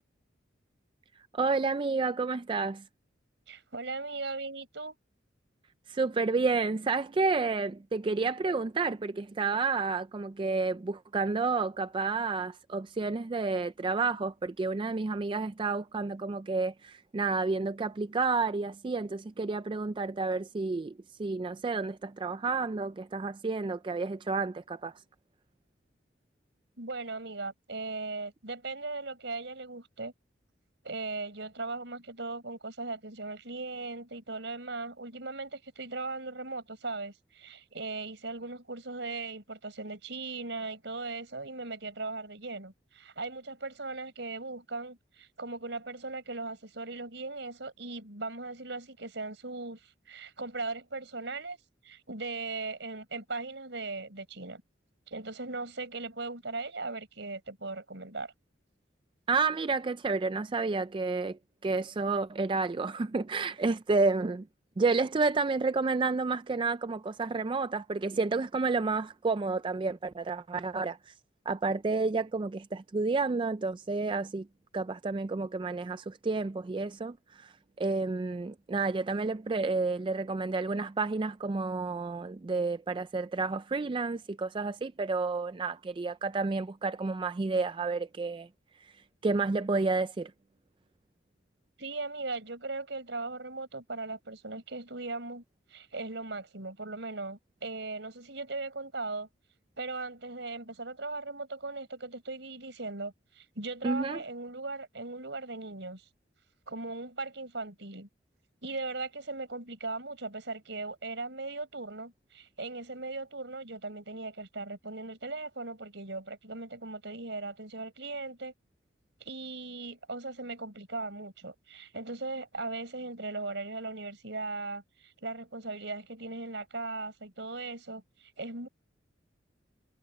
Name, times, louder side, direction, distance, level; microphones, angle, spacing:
voice 1, 1.3-2.8 5.9-20.9 21.2-24.9 59.3-64.5 64.8-71.1 71.5-74.5 74.7-88.5 88.8-88.9 89.2-90.3 103.8-104.2, right 4 dB, 25° right, 0.4 m, -30 dB
voice 2, 3.5-5.0 26.8-30.1 30.8-51.6 51.8-54.6 55.1-58.3 91.8-95.4 95.7-99.3 99.8-106.0 106.7-108.1 108.6-118.5 119.2-128.7, right 3 dB, 70° right, 4.8 m, -38 dB
head